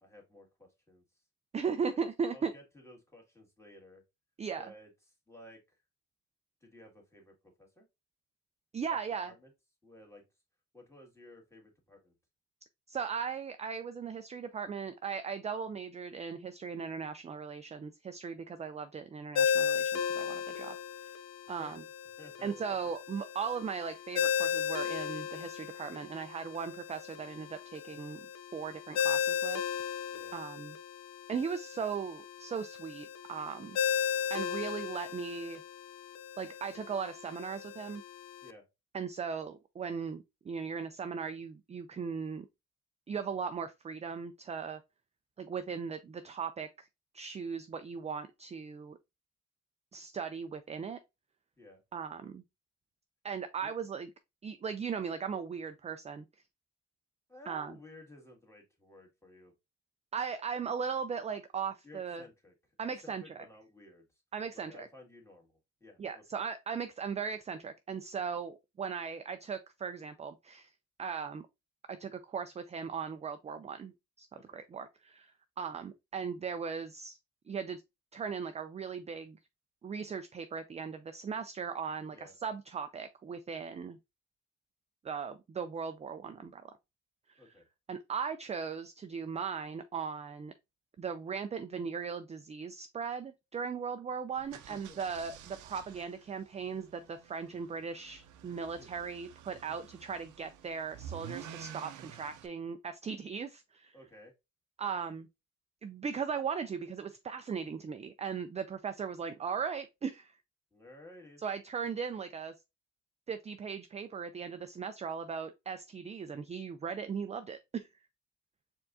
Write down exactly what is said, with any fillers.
I have more questions. I'll get to those questions later. Yeah. But it's like, did you have a favorite professor? Yeah, like yeah. Where, like, what was your favorite department? So I I was in the history department. I, I double majored in history and international relations. History because I loved it, and international relations because I wanted a job. Um, and so m- all of my like favorite courses were in the history department, and I had one professor that I ended up taking four different classes with. Um, and he was so so sweet, um, and really let me like I took a lot of seminars with him. Yeah. And so when you know you're in a seminar, you you can you have a lot more freedom to like within the the topic choose what you want to study within it. Yeah. Um, and I was like, like you know me, like I'm a weird person. Uh, um, weird isn't the right word for you. I I'm a little bit like off You're the. Eccentric. I'm eccentric. eccentric. But not weird. I'm eccentric. I find you normal. Yeah. Yeah. Okay. So I, I'm ex- I'm very eccentric, and so when I I took, for example, um, I took a course with him on World War One. It's called the Great War, um, and there was you had to turn in like a really big research paper at the end of the semester on like yeah. a subtopic within the the World War One umbrella. Okay. And I chose to do mine on the rampant venereal disease spread during World War One and the the propaganda campaigns that the French and British military put out to try to get their soldiers to stop contracting S T Ds. Okay. Um, because I wanted to, because it was fascinating to me. And the professor was like, all right. Alrighty. So I turned in like a fifty page paper at the end of the semester all about S T Ds, and he read it and he loved it.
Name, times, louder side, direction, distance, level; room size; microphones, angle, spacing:
voice 1, 0.0-1.2 1.9-2.0 2.3-4.0 4.6-4.9 5.3-5.8 6.6-7.9 8.9-9.5 9.8-10.2 10.7-12.1 21.6-21.8 22.2-22.9 30.1-30.4 38.4-38.7 51.6-51.8 53.6-53.7 57.3-59.5 61.8-62.5 63.0-64.2 64.5-66.2 74.3-74.6 82.1-82.3 87.4-87.6 94.7-95.0 97.5-97.6 98.5-98.9 99.5-99.6 103.9-104.3 110.7-111.4, left 1 dB, 10° left, 1.8 m, -54 dB
voice 2, 1.5-2.5 4.4-4.7 8.7-9.3 12.9-21.1 21.5-21.8 22.4-28.2 28.5-29.6 30.3-30.8 31.3-33.8 34.3-35.6 36.4-38.0 38.9-42.5 43.1-44.8 45.4-46.9 47.1-49.0 49.9-51.0 51.9-52.4 53.2-54.1 54.4-56.2 57.5-57.7 60.1-62.2 62.8-63.5 64.3-64.9 66.0-70.7 71.0-71.5 71.9-74.3 74.5-75.3 75.6-77.2 77.5-77.8 78.1-79.4 79.8-84.0 85.0-86.6 87.3-87.4 87.9-90.5 91.0-104.0 104.8-105.3 105.8-110.3 111.4-112.5 113.3-117.9, right 6 dB, 25° right, 0.3 m, -38 dB
Ringtone, 19.3-38.5, left 7 dB, 60° left, 0.5 m, -35 dB
sound 1, 94.4-102.5, right 9 dB, 80° right, 0.6 m, -50 dB
4.6 x 3.6 x 2.5 m
cardioid pair, 90°, 30 cm